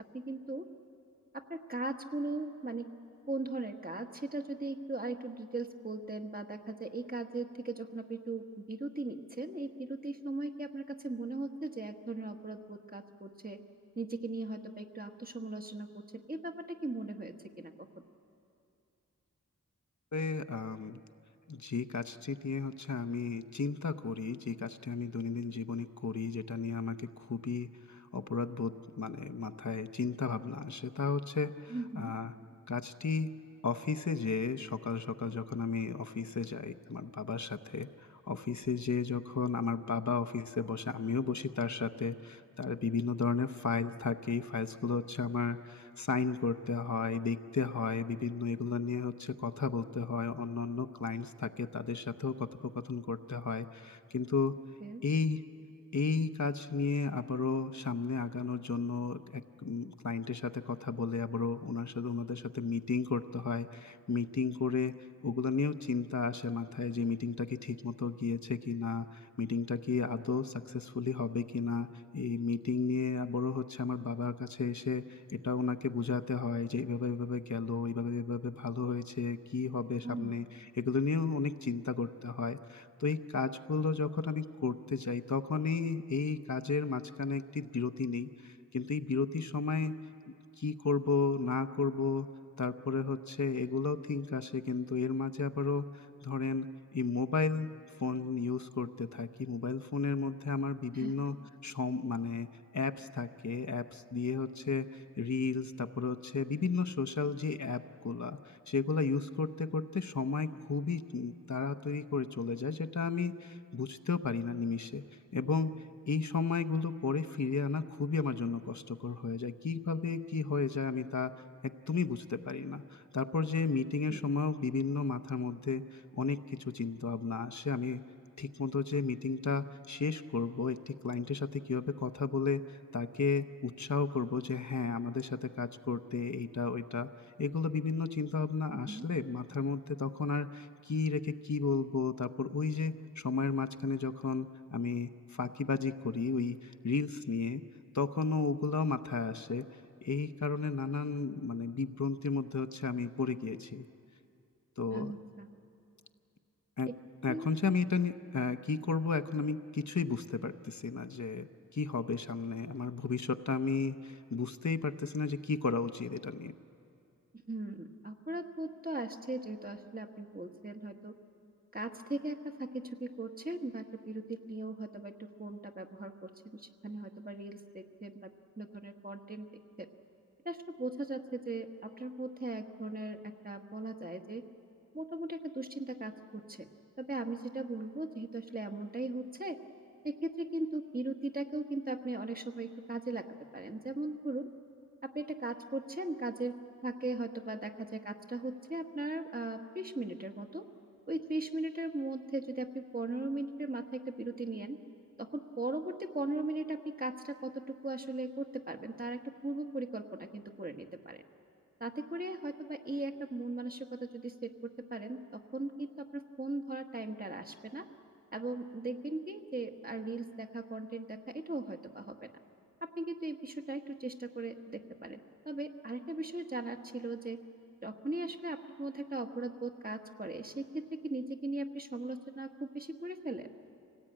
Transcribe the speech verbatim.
আপনি কিন্তু আপনার কাজগুলো মানে কোন ধরনের কাজ সেটা যদি একটু আরেকটু ডিটেইলস বলতেন বা দেখা যায় এই কাজের থেকে যখন আপনি একটু বিরতি নিচ্ছেন, এই বিরতির সময় কি আপনার কাছে মনে হচ্ছে যে এক ধরনের অপরাধবোধ কাজ করছে? নিজেকে নিয়ে হয়তোবা একটু আত্মসমালোচনা করছেন। এই ব্যাপারটা কি মনে হয়েছে কিনা কখনো? তবে আম যে কাজটি নিয়ে হচ্ছে আমি চিন্তা করি, যে কাজটি আমি দৈনন্দিন জীবনে করি, যেটা নিয়ে আমাকে খুবই অপরাধবোধ মানে মাথায় চিন্তাভাবনা আসে, তা হচ্ছে হুম, আ হুম। কাজটি অফিসে যেয়ে সকাল, সকাল যখন আমি অফিসে যাই আমার বাবার সাথে, অফিসে যেয়ে যখন আমার বাবা অফিসে বসে, আমিও বসি তার সাথে। তার বিভিন্ন ধরনের ফাইল থাকে, এই ফাইলসগুলো হচ্ছে আমার সাইন করতে হয়, দেখতে হয়, বিভিন্ন এগুলো নিয়ে হচ্ছে কথা বলতে হয়। অন্যান্য ক্লায়েন্টস থাকে, তাদের সাথেও কথোপকথন করতে হয়। কিন্তু ওকে। এই, এই কাজ নিয়ে আবারও সামনে আগানোর জন্য এক উম ক্লায়েন্টের সাথে কথা বলে আবারও উনার সাথে উনাদের সাথে মিটিং করতে হয়। মিটিং করে ওগুলো নিয়েও চিন্তা আসে মাথায় যে মিটিংটা কি ঠিকমতো গিয়েছে কিনা? মিটিংটা কি আদৌ সাকসেসফুলি হবে কিনা? এই মিটিং নিয়ে আবারও হচ্ছে আমার বাবার কাছে এসে এটা উনাকে বুঝাতে হয় যে এভাবে, এভাবে গেল, এভাবে, এভাবে ভালো হয়েছে, কি হবে হুম, সামনে? এগুলো নিয়েও অনেক চিন্তা করতে হয়। তো এই কাজগুলো যখন আমি করতে যাই, তখনই এই কাজের মাঝখানে একটি বিরতি নেই। কিন্তু এই বিরতির সময় কি করব, না করব, তারপরে হচ্ছে এগুলোও থিঙ্ক আসে। কিন্তু এর মাঝে আবারও ধরেন এই মোবাইল ফোন ইউজ করতে থাকি। মোবাইল ফোনের মধ্যে আমার হ্যাঁ, বিভিন্ন হ্যাঁ। সম মানে অ্যাপস থাকে। অ্যাপস দিয়ে হচ্ছে রিলস, তারপরে হচ্ছে বিভিন্ন সোশ্যাল যে অ্যাপগুলা, সেগুলা ইউজ করতে, করতে সময় খুবই উম তাড়াতাড়ি করে চলে যায়, যেটা আমি বুঝতেও পারি না নিমিষে। এবং এই সময়গুলো পরে ফিরিয়ে আনা খুবই আমার জন্য কষ্টকর হয়ে যায়। কিভাবে কি হয়ে যায় আমি তা একদমই বুঝতে পারি না। তারপর যে মিটিং এর হুম, সময়ও বিভিন্ন মাথার মধ্যে অনেক কিছু চিন্তাভাবনা আসে। আমি ঠিকমতো যে মিটিংটা শেষ করব, একটি ক্লায়েন্টের সাথে কিভাবে কথা বলে তাকে উৎসাহ করব যে হ্যাঁ, আমাদের সাথে কাজ করতে এইটা ওইটা। এগুলো বিভিন্ন চিন্তাভাবনা হুম, হুম। আসলে মাথার মধ্যে তখন আর কি রেখে কি বলবো? তারপর ওই যে সময়ের মাঝখানে যখন আমি ফাঁকিবাজি করি ওই রিলস নিয়ে, তখনও ওগুলাও মাথায় আসে। এই কারণে নানান মানে বিভ্রান্তির মধ্যে হচ্ছে আমি পড়ে গিয়েছি। তো আচ্ছা। এ এক্ষেত্রে এখন যে আমি এটা নিয়ে অ্যা কি করব এখন আমি কিছুই বুঝতে পারতেছি না যে কি হবে সামনে? আমার ভবিষ্যৎটা আমি বুঝতেই পারতেছি না যে কি করা উচিত এটা নিয়ে। হুম, অপরাধবোধ তো আসছে যেহেতু আসলে আপনি বলছেন হয়তো কাজ থেকে একটা ফাঁকিঝুঁকি করছেন বা একটা বিরতি নিয়েও হয়তোবা একটু ফোনটা ব্যবহার করছেন। সেখানে হয়তোবা রিলস দেখছেন বা বিভিন্ন ধরনের কনটেন্ট দেখছেন। এটা আসলে বোঝা যাচ্ছে যে আপনার মধ্যে এক ধরনের একটা বলা যায় যে মোটামুটি একটা দুশ্চিন্তা কাজ করছে। তবে আমি যেটা বলব যেহেতু আসলে এমনটাই হচ্ছে, সেক্ষেত্রে কিন্তু বিরতিটাকেও কিন্তু আপনি অনেক সময় একটু কাজে লাগাতে পারেন। যেমন ধরুন, আপনি একটা কাজ করছেন, কাজের ফাঁকে হয়তোবা দেখা যায় কাজটা হচ্ছে আপনার আ ত্রিশ মিনিটের মতো। ওই ত্রিশ মিনিটের মধ্যে যদি আপনি পনেরো মিনিটের মাথায় একটা বিরতি নিয়েন, তখন পরবর্তী পনেরো মিনিট আপনি কাজটা কতটুকু আসলে করতে পারবেন, তার একটা পূর্ব পরিকল্পনা কিন্তু করে নিতে পারেন। তাতে করে হয়তোবা এই একটা মন মানসিকতা যদি সেট করতে পারেন, তখন কিন্তু আপনার ফোন ধরার টাইমটা আর আসবে না। এবং দেখবেন কি যে আর রিলস দেখা, কনটেন্ট দেখা এটাও হয়তোবা হবে না। আপনি কিন্তু এই বিষয়টা একটু চেষ্টা করে দেখতে পারেন। তবে আরেকটা বিষয় জানার ছিল যে, যখনই আসলে আপনার মধ্যে একটা অপরাধবোধ কাজ করে, সেক্ষেত্রে কি নিজেকে নিয়ে আপনি সমালোচনা খুব বেশি করে ফেলেন?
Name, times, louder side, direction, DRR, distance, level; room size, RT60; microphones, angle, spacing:
voice 1, 0.1-0.7 1.3-2.9 3.3-13.6 14.0-16.0 16.3-16.5 16.8-17.7 31.7-32.1 54.8-55.0 80.0-80.3 100.9-101.3 124.1-124.2 138.8-139.1 154.9-155.5 157.3-157.5 167.5-171.1 171.7-178.3 178.6-179.5 179.8-179.9 180.4-184.4 184.9-186.7 187.0-189.6 190.0-193.2 193.5-194.5 195.0-196.5 196.8-200.6 201.1-204.8 205.2-211.2 211.8-217.8 218.3-221.2 221.5-222.3 223.0-225.2 225.4-227.4 227.8-233.5, right 2 dB, 30° right, 5 dB, 1.4 m, -38 dB
voice 2, 20.1-21.0 21.5-32.3 32.7-33.3 33.6-54.5 55.0-55.4 55.9-64.9 65.2-71.9 72.1-89.9 90.6-92.3 92.6-97.7 98.0-101.4 101.6-102.5 102.7-115.0 115.3-121.3 121.6-128.0 128.4-137.1 137.4-147.6 147.9-149.7 150.0-153.8 154.8-155.1 156.8-156.9 157.2-166.5, left 5 dB, 60° left, 9 dB, 0.7 m, -33 dB
25.5 x 18.0 x 8.8 m, 2.5 s
wide cardioid pair, 50°, 32 cm